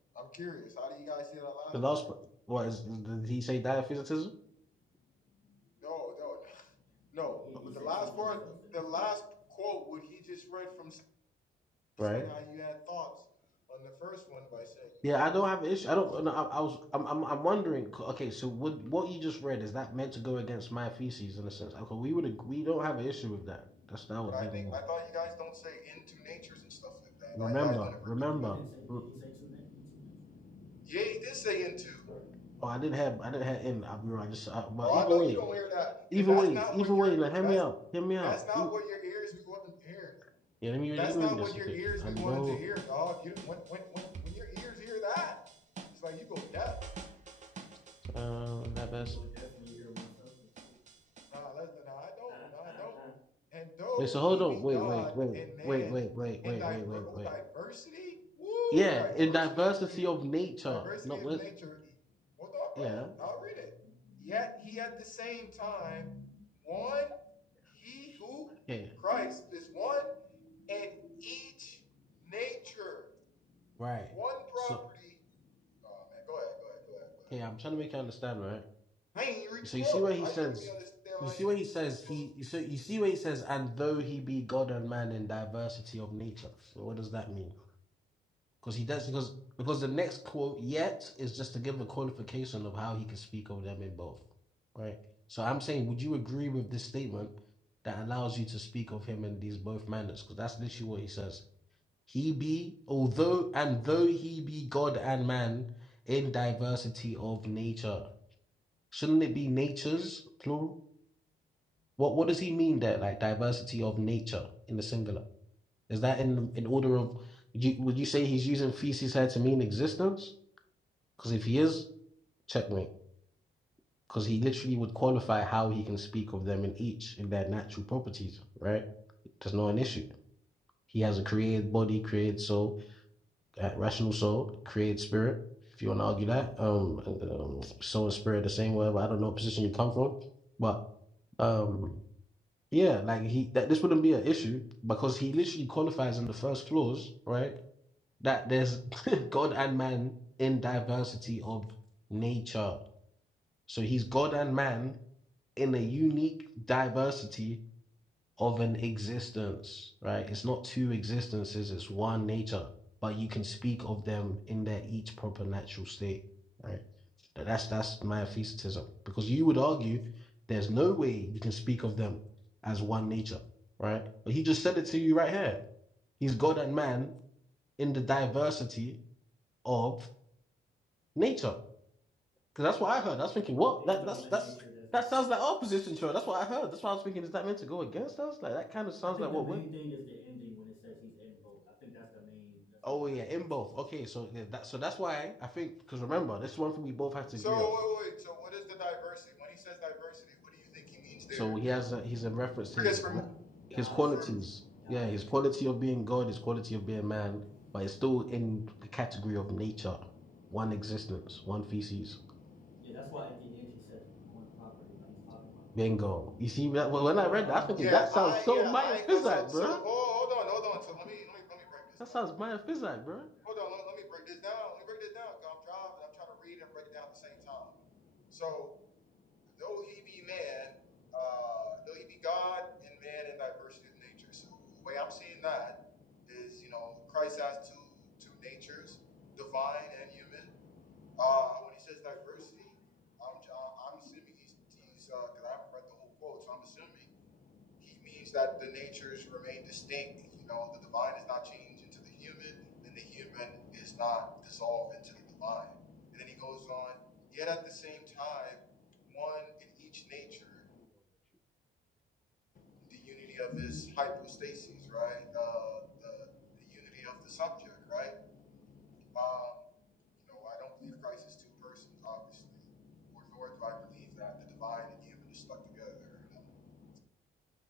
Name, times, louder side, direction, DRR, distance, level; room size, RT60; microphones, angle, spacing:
voice 1, 0.1-1.7 5.8-6.7 7.1-9.2 9.5-11.0 12.1-13.1 13.7-14.9 24.3-27.8 29.1-32.6 34.4-34.6 34.8-37.1 37.4-37.6 38.2-39.6 39.9-40.1 41.0-45.4 46.0-46.7 51.3-53.0 53.5-54.2 54.7-55.9 56.4-59.4 59.8-59.9 60.7-61.8 62.4-63.7 64.1-66.4 66.6-67.1 67.7-68.5 69.0-70.1 70.4-71.8 72.3-73.0 74.1-75.1 75.8-77.4 77.6-77.8 79.1-81.4 82.1-82.2 197.4-203.8 204.1-204.3 204.6-205.0 207.0-207.4 208.9-209.0 210.0-210.6 211.1-213.1 213.7-215.8 216.3-216.7 217.8-222.2 223.4-227.7 228.3-228.7 229.6-230.7 231.1-235.7 236.3-237.9 238.2-242.7 243.2-244.5 244.8-247.1 247.8-256.9 257.3-258.6 259.1-259.5 259.8-260.8 262.9-266.3 266.7-268.8 269.1-269.5 270.3-272.5 273.1-277.0, left 4 dB, 40° left, 7 dB, 0.9 m, -39 dB
voice 2, 1.7-2.2 2.5-4.3 12.0-12.3 15.0-24.8 27.3-28.6 28.9-29.0 32.6-35.4 36.1-38.7 40.6-41.7 42.0-42.6 48.1-49.2 54.0-55.4 55.6-57.3 58.7-61.4 62.8-63.1 68.1-68.2 68.7-68.9 73.8-74.1 74.6-74.8 77.3-78.6 79.6-80.7 81.2-87.5 88.6-89.3 89.6-94.2 94.7-95.0 95.3-97.3 97.8-101.4 102.1-108.0 108.9-110.7 112.0-115.2 115.9-120.3 121.2-121.9 122.5-122.9 124.1-128.8 129.4-130.1 130.9-133.0 133.6-135.4 135.8-140.1 140.6-140.8 141.4-142.0 142.7-147.5 148.2-150.1 150.4-151.7 152.1-152.8 153.7-155.0 155.6-157.6 158.4-162.7 163.0-166.2 166.6-166.8 167.4-172.2 172.6-173.4 173.8-175.6 176.2-177.1 177.8-179.0 179.6-180.1 181.2-181.6 182.6-184.6 184.9-189.6 192.8-197.7 201.3-202.9 203.7-204.6 204.9-207.4 207.7-208.6 208.9-210.0 210.5-212.2 215.7-219.8 222.0-223.3, equal, ahead, 7 dB, 0.5 m, -33 dB
voice 3, 7.4-7.9 8.2-8.5 28.3-30.1 32.1-32.2 48.8-50.3 52.3-53.1 183.9-184.5 184.7-184.8 189.0-192.6 192.9-193.1 202.2-202.3 203.1-203.2 203.7-204.1 204.8-205.3 212.8-215.6 217.2-217.9 227.3-227.4, left 2 dB, 80° left, -2 dB, 2.0 m, -47 dB
sound 1, 41.9-50.3 50.6-51.4, right 4 dB, 40° right, 1.1 m, -44 dB
8.7 x 3.7 x 4.1 m, 0.65 s
cardioid pair, 90°, 20 cm